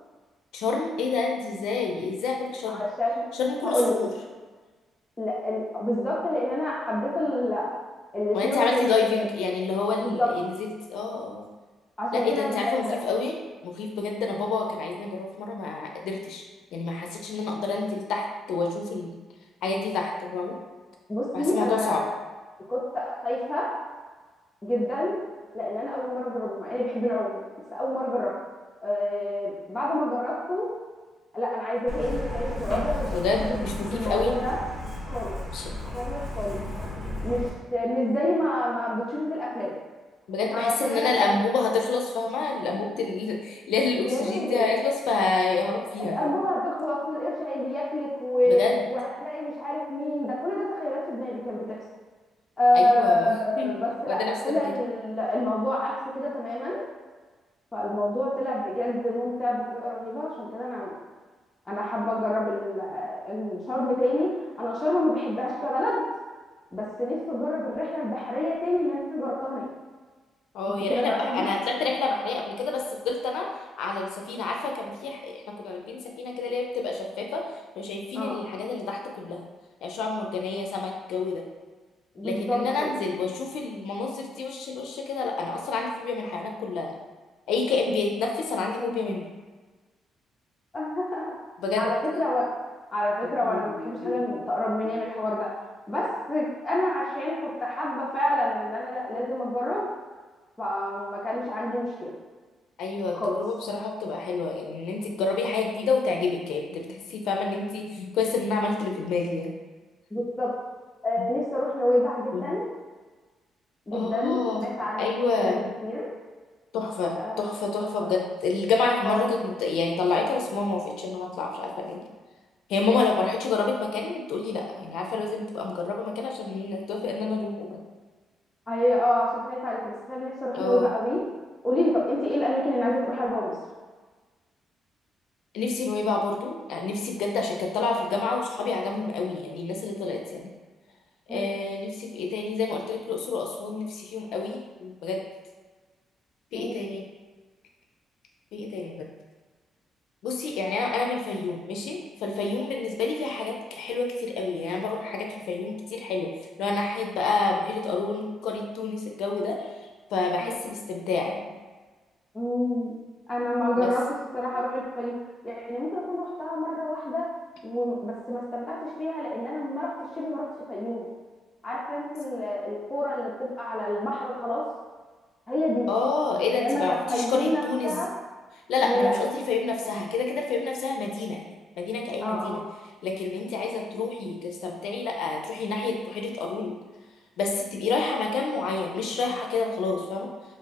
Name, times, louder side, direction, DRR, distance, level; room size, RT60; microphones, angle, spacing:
voice 1, 0.5-2.8 3.3-4.1 8.3-11.5 12.1-13.4 13.6-16.4 16.7-19.2 19.6-20.6 21.3-22.0 33.1-34.3 35.5-35.7 40.3-46.4 48.5-48.8 52.7-53.7 54.1-54.7 70.5-77.5 77.8-79.5 79.8-81.5 82.2-87.0 87.5-89.3 91.6-91.9 93.4-94.3 102.8-109.5 111.2-111.3 112.3-112.4 113.9-114.6 115.0-115.7 116.7-122.0 122.7-127.8 130.5-130.9 135.5-140.5 141.3-145.2 146.5-147.1 148.5-149.1 150.2-159.7 160.1-161.5 163.8-163.9 175.9-178.0 178.7-181.4 181.8-182.6 183.0-186.8 187.4-190.3, left 4 dB, 85° left, 2 dB, 0.4 m, -28 dB
voice 2, 2.7-3.2 3.6-4.1 5.2-7.7 8.1-9.3 9.9-10.3 12.0-13.0 21.1-22.1 22.7-23.7 24.6-25.2 25.5-27.4 27.7-28.3 28.8-30.7 31.3-34.6 35.0-35.4 35.8-36.6 37.2-37.4 37.7-39.8 40.5-41.4 44.0-44.7 46.0-51.8 52.6-56.8 57.7-61.0 61.7-66.0 66.7-69.7 70.9-71.5 78.1-78.4 82.2-82.9 88.8-88.9 90.7-91.4 91.8-92.5 92.9-95.5 95.9-99.9 100.6-102.1 103.1-103.4 110.1-110.5 111.0-112.7 113.9-116.1 117.2-117.3 117.8-117.9 119.0-119.2 128.7-131.3 131.6-133.6 141.3-141.6 146.5-146.9 160.4-160.6 162.3-162.9 163.3-164.1 164.3-165.2 165.4-167.3 167.6-171.1 171.6-174.6 175.5-175.9 176.5-178.1 178.8-179.2 182.2-182.7, left 1 dB, 20° left, -7 dB, 0.5 m, -28 dB
Truck, 31.9-37.5, left 1 dB, 10° right, 1.0 m, -33 dB
2.4 x 2.4 x 3.2 m, 1.3 s
cardioid pair, 90°, 0 cm